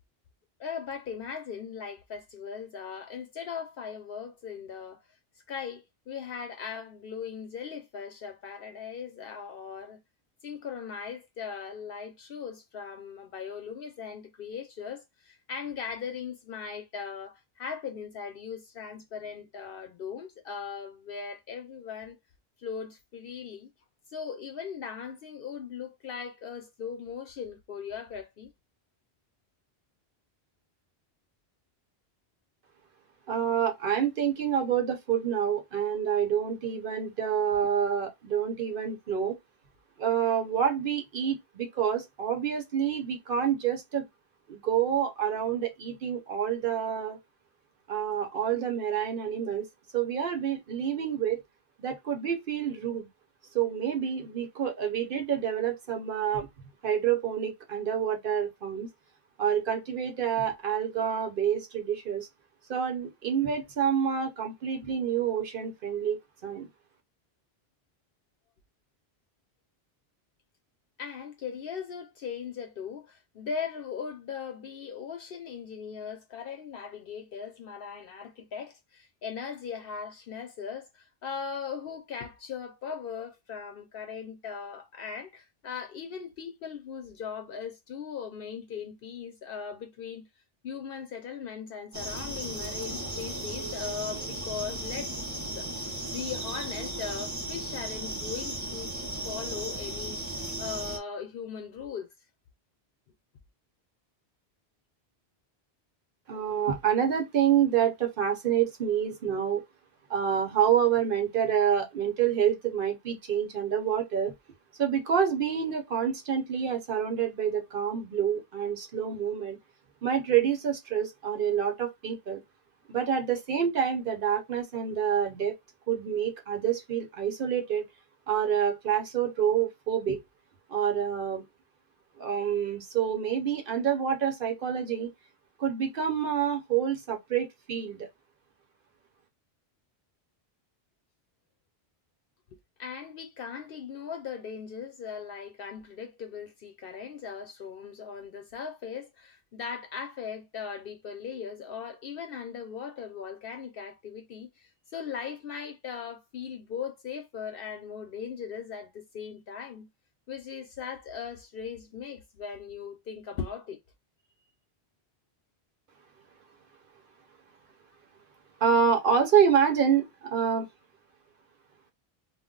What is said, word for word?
Uh, but imagine like festivals, uh, instead of fireworks in the sky, we had a glowing jellyfish uh, paradise uh, or synchronized uh, light shows from bioluminescent creatures, and gatherings might uh, happen inside used transparent uh, domes uh, where everyone floats freely. So even dancing would look like a slow motion choreography. Uh, I'm thinking about the food now, and I don't even uh, don't even know uh, what we eat because obviously we can't just uh, go around eating all the uh, all the marine animals. So we are be- living with that could be feel rude. So maybe we could uh, we did develop some uh, hydroponic underwater farms or cultivate uh, alga based dishes. So invent some uh, completely new ocean friendly sign. And careers would change uh, too. There would uh, be ocean engineers, current navigators, marine architects, energy harnessers uh, who capture power from current, uh, and uh, even people whose job is to maintain peace uh, between human settlements and surrounding marine species. Uh, because let's be honest, uh, fish aren't going to follow any uh, human rules. Uh, another thing that fascinates me is now uh, how our mental uh, mental health might be changed underwater. So because being uh, constantly uh, surrounded by the calm blue and slow movement might reduce the stress or a lot of people. But at the same time, the darkness and the depth could make others feel isolated or uh, claustrophobic or uh, um, so maybe underwater psychology could become a whole separate field. And we can't ignore the dangers uh, like unpredictable sea currents or storms on the surface that affect uh, deeper layers or even underwater volcanic activity. So life might uh, feel both safer and more dangerous at the same time, which is such a strange mix when you think about it. Uh, also imagine uh,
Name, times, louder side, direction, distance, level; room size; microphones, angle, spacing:
voice 1, 0.6-5.0 5.5-10.0 10.4-22.2 22.6-23.7 24.1-28.5 71.0-90.3 90.6-95.1 95.4-95.7 96.1-98.9 99.2-100.2 100.6-102.1 142.8-159.9 160.3-163.8, left 6 dB, 70° left, 0.8 m, -39 dB
voice 2, 33.3-39.4 40.0-44.1 44.5-47.2 47.9-49.7 49.9-51.4 51.8-53.1 53.5-58.9 59.4-62.3 62.7-66.7 106.3-109.6 110.1-114.3 114.8-119.6 120.0-122.4 122.9-125.5 125.9-127.8 128.3-130.2 130.7-131.4 132.2-135.1 135.6-138.1 168.6-170.7, right 8 dB, 60° right, 0.9 m, -27 dB
sound 1, 91.9-101.0, right 1 dB, 20° right, 0.6 m, -36 dB
2.3 x 2.1 x 3.7 m
omnidirectional pair, 1.0 m